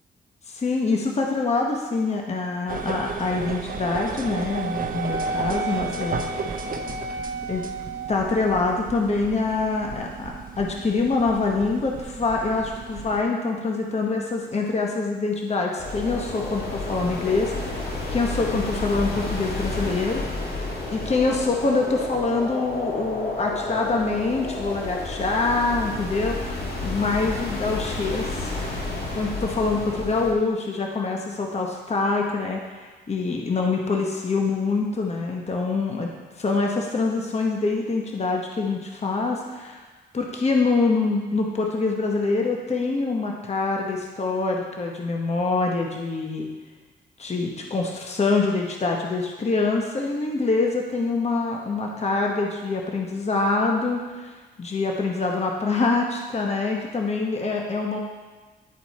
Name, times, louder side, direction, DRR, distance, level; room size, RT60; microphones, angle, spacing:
voice 1, 0.5-6.2 7.5-7.6 8.1-20.3 20.9-28.6 29.1-36.1 36.4-39.8 40.1-46.5 47.2-58.0, left 3 dB, 35° left, 0 dB, 1.0 m, -25 dB
sound 1, 2.7-13.2, right 5 dB, 50° right, 0.7 m, -35 dB
Wind instrument woodwind instrument, 4.3-8.5, right 2 dB, 80° right, 1.1 m, -32 dB
sound 2, 15.8-30.3, left 2 dB, 55° left, 1.9 m, -31 dB
10.5 x 4.3 x 4.2 m, 1.3 s
cardioid pair, 75°, 19 cm